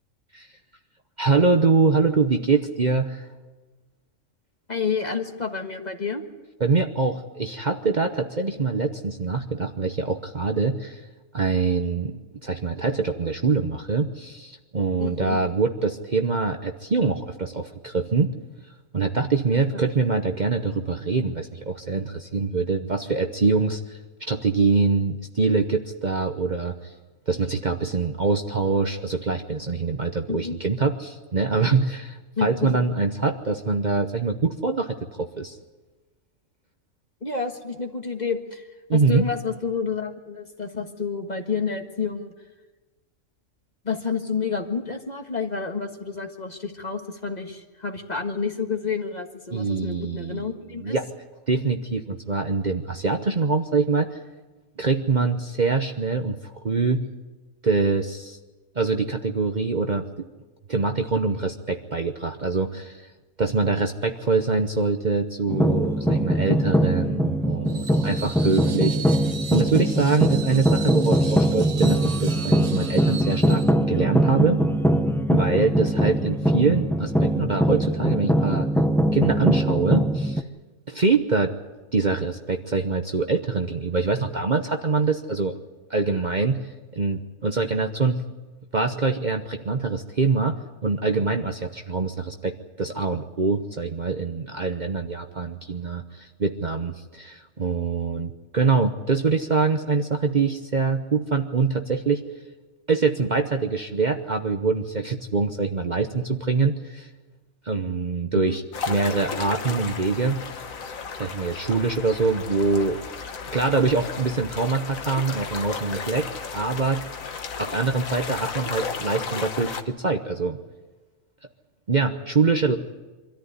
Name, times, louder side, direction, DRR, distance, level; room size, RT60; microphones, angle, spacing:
voice 1, 1.2-3.3 6.6-11.1 11.3-12.2 12.4-18.3 18.9-26.9 27.3-35.6 38.9-39.3 49.5-51.0 51.5-54.2 54.8-57.1 57.6-58.4 58.7-60.0 60.7-63.1 63.4-73.6 73.9-74.6 75.3-78.7 79.1-80.4 80.9-81.5 81.9-85.5 85.9-88.2 88.7-90.5 90.8-92.5 92.8-102.2 102.9-107.1 107.6-110.6 111.2-113.0 113.5-116.3 116.5-117.0 117.6-120.6 121.9-122.8, right 4 dB, 40° right, 5 dB, 1.0 m, -24 dB
voice 2, 4.7-6.2 15.0-15.4 19.7-19.9 30.3-30.6 32.4-32.8 37.2-42.3 43.8-50.9 70.4-70.6 108.3-108.6, left 5 dB, 35° left, 4 dB, 1.6 m, -29 dB
sound 1, 65.5-80.4, equal, 5° left, 0.5 m, -22 dB
Screech, 67.7-73.7, right 7 dB, 80° right, 1.6 m, -38 dB
sound 2, 108.7-119.8, left 5 dB, 85° left, 1.6 m, -34 dB
24.5 x 14.0 x 9.7 m, 1.2 s
omnidirectional pair, 1.4 m